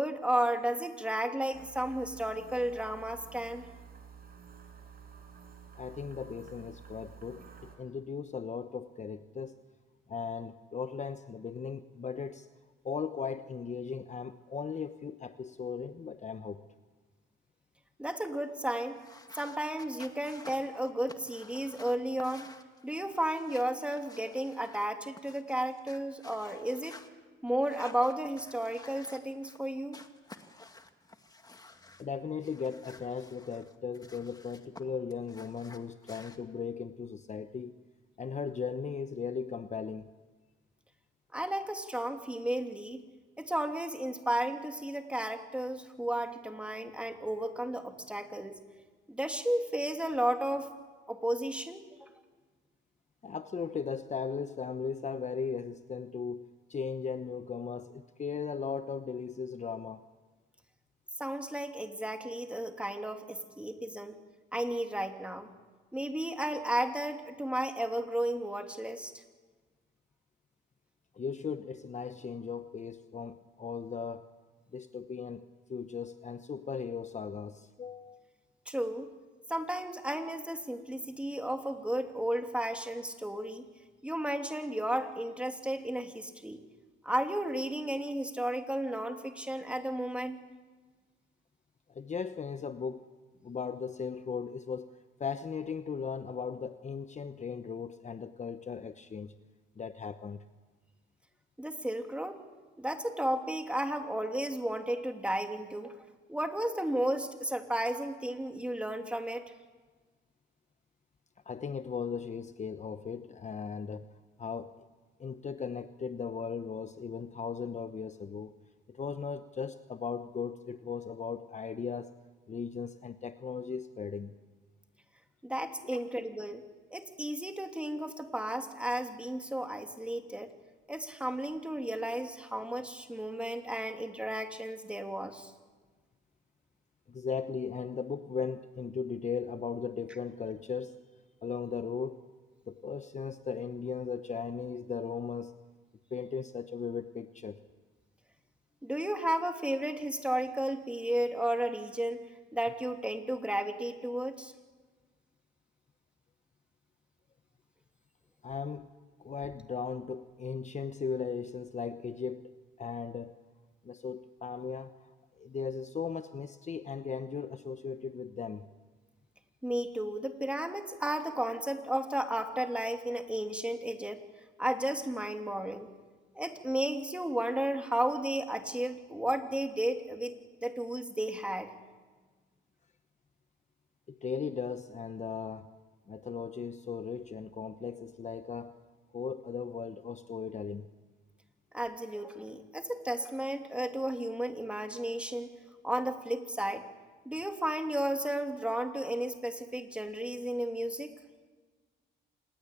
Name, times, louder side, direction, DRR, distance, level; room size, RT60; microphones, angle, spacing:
voice 1, 0.0-3.7 18.0-19.0 19.3-22.5 22.8-27.0 27.4-30.0 41.3-43.0 43.4-48.6 49.1-50.7 51.1-52.1 61.2-64.2 64.5-65.5 65.9-69.1 78.7-79.1 79.5-83.6 84.0-86.6 87.0-90.4 101.6-102.4 102.8-105.9 106.3-109.4 125.4-126.6 126.9-130.5 130.9-135.5 148.8-152.2 152.5-154.5 169.6-174.2 174.6-175.9 176.3-180.3 180.6-181.7 191.7-195.5 195.8-196.8 197.2-201.1, right 1 dB, 5° right, 5 dB, 2.9 m, -33 dB
sound 1, 1.5-7.8, right 6 dB, 50° right, 5.8 m, -52 dB
voice 2, 5.7-9.6 10.1-12.5 12.8-16.6 32.0-37.8 38.2-40.0 53.2-60.0 71.1-74.3 74.7-78.2 91.9-93.1 93.4-94.9 95.2-99.3 99.8-100.4 111.4-114.1 114.4-114.8 115.2-118.5 118.9-122.1 122.5-124.3 125.8-126.0 137.1-141.0 141.4-142.2 142.7-145.5 146.1-147.6 158.4-158.9 159.2-162.5 162.8-163.3 163.8-164.9 165.4-168.7 184.1-185.7 186.1-188.8 189.1-190.9, left 6 dB, 35° left, 10 dB, 1.0 m, -37 dB
sound 2, 18.9-24.9 25.1-27.1 27.6-29.6 29.9-32.1 32.4-34.8 35.1-36.4, left 2 dB, 20° left, 2.1 m, -52 dB
26.5 x 20.5 x 8.5 m, 1.3 s
cardioid pair, 90°, 20 cm